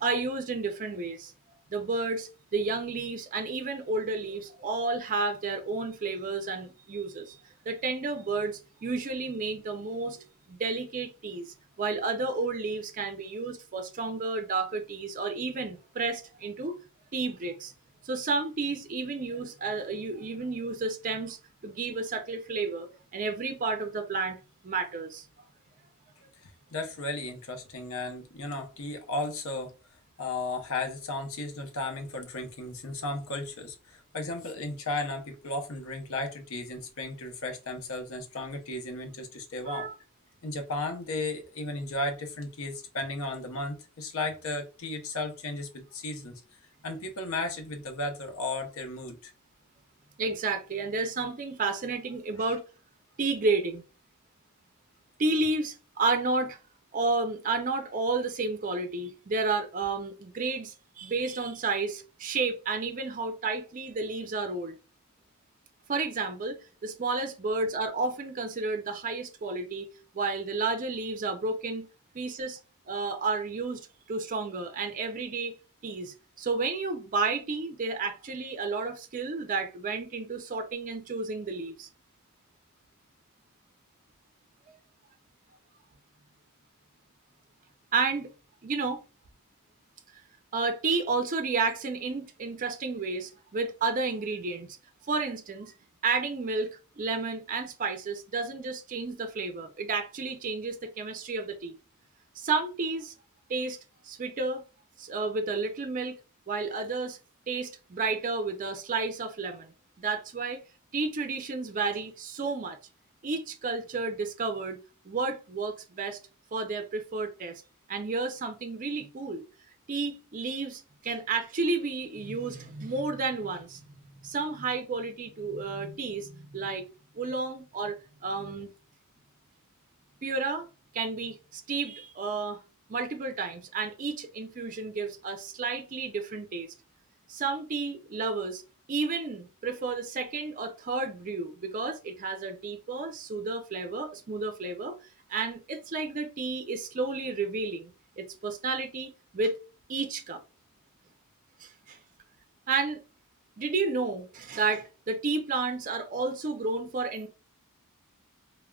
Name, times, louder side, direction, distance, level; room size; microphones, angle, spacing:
voice 1, 0.0-1.3 1.7-7.4 7.7-16.8 17.1-17.7 18.0-21.4 21.6-22.9 23.1-24.4 24.6-25.2 39.7-39.9 50.2-52.6 53.2-53.8 55.2-56.6 56.9-64.8 65.9-69.9 70.1-71.9 72.1-72.6 72.9-73.8 74.1-75.5 75.8-81.9 87.9-88.3 88.6-89.0 90.5-94.7 95.1-95.7 96.0-96.7 97.0-101.8 102.4-103.1 103.5-103.8 104.0-104.6 105.0-106.2 106.5-107.2 107.5-109.7 110.0-110.6 110.9-112.8 113.2-114.8 115.0-116.2 116.5-117.6 117.9-119.4 119.9-123.8 124.2-126.8 127.1-128.7 130.2-130.7 130.9-132.6 132.9-136.7 137.3-138.6 138.9-144.9 145.3-147.9 148.2-149.6 149.9-150.4 151.6-152.0 152.7-153.0 153.6-157.3, right 3 dB, 35° right, 0.4 m, -31 dB
voice 2, 26.4-29.7 30.2-39.9 40.4-46.3 46.8-49.3 52.4-52.5, left 2 dB, 65° left, 0.7 m, -35 dB
3.5 x 2.1 x 2.3 m
head